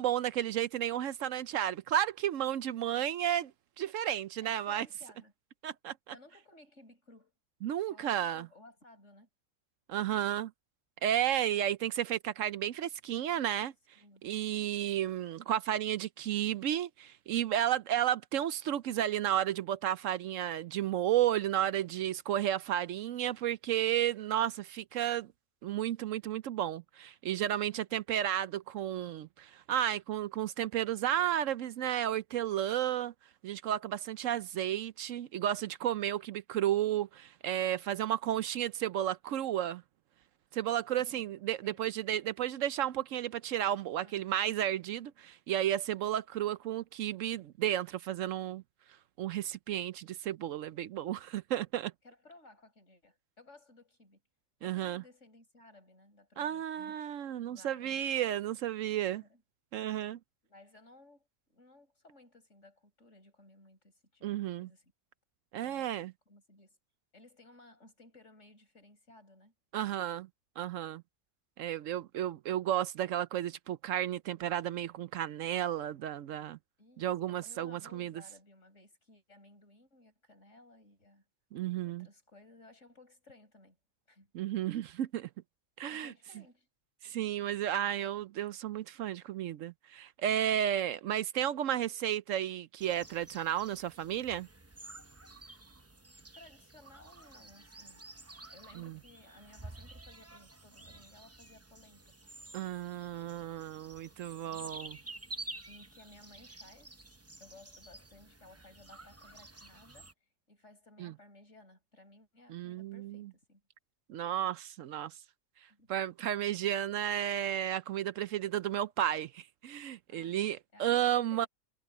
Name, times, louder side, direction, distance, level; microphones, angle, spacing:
voice 1, 0.0-3.5 3.8-4.9 5.6-6.1 7.6-8.5 9.9-10.5 11.0-13.7 14.2-25.3 25.6-33.1 33.4-39.8 40.5-48.6 49.2-51.9 54.6-55.0 56.4-59.2 59.7-60.2 64.2-64.7 65.5-66.1 69.7-70.3 70.6-71.0 71.6-76.6 77.0-78.1 81.5-82.1 84.3-85.3 85.8-86.1 87.0-94.5 98.8-98.9 102.5-105.0 111.0-111.1 112.5-113.3 114.1-115.1 115.9-121.5, right 11 dB, 70° right, 0.9 m, -33 dB
voice 2, 4.4-5.3 6.1-7.3 7.9-9.3 14.0-14.3 27.7-28.0 41.0-41.4 41.6-41.8 44.0-44.3 52.0-54.2 54.6-57.0 57.5-58.0 59.1-59.4 60.4-64.9 65.6-66.8 67.1-69.5 76.8-81.2 81.8-83.8 84.1-84.3 85.9-86.7 96.3-98.0 98.5-102.2 104.2-104.8 105.7-107.0 107.4-110.1 110.5-113.6 115.7-115.9 120.1-120.4 120.7-121.5, left 2 dB, 60° left, 7.8 m, -58 dB
sound 1, 92.8-110.1, right 2 dB, 15° right, 0.6 m, -50 dB
omnidirectional pair, 1.4 m